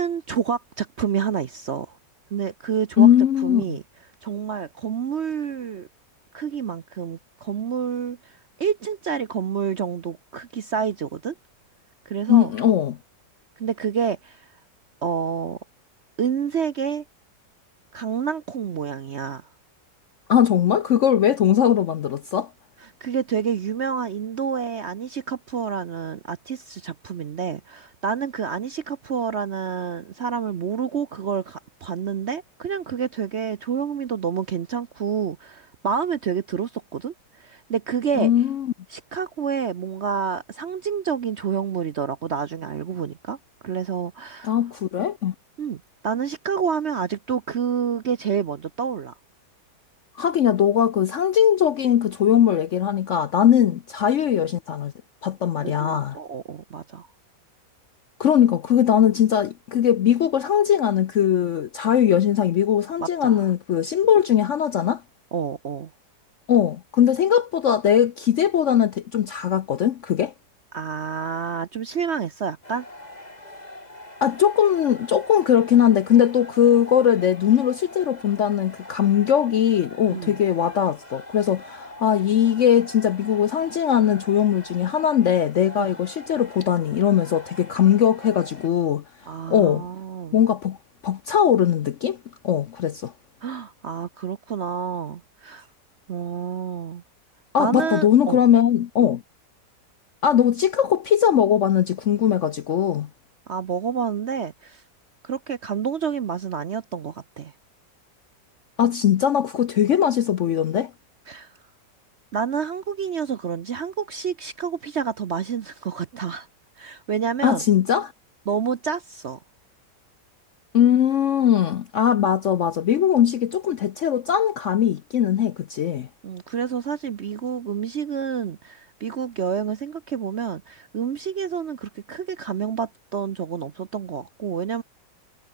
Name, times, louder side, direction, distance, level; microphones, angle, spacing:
voice 1, 0.0-2.0 2.3-3.1 3.4-3.8 4.2-5.9 6.3-8.2 8.6-11.3 12.1-12.5 13.6-14.4 15.0-15.6 16.2-17.0 17.9-19.4 23.0-37.1 37.4-38.3 38.9-43.4 43.6-44.6 45.6-49.1 55.6-57.1 63.0-63.4 65.3-65.9 70.7-72.9 80.1-80.4 89.3-90.4 93.4-95.7 96.1-97.0 97.6-98.4 99.0-99.1 103.5-104.8 105.2-107.5 111.3-111.5 112.3-116.5 116.8-117.6 118.5-119.4 126.2-134.8, right 7 dB, 55° right, 0.8 m, -28 dB
voice 2, 3.0-3.8 12.3-13.0 20.3-22.5 38.2-38.7 44.4-45.3 50.2-54.9 55.2-56.2 58.2-65.0 66.5-70.3 74.2-89.0 89.5-89.9 90.3-90.8 91.0-92.2 92.4-93.1 97.5-99.2 100.2-103.1 108.8-110.9 117.4-118.1 120.7-126.1, left 9 dB, 60° left, 0.8 m, -20 dB
sound 1, 72.6-88.7, left 1 dB, 20° left, 5.2 m, -43 dB
omnidirectional pair, 1.9 m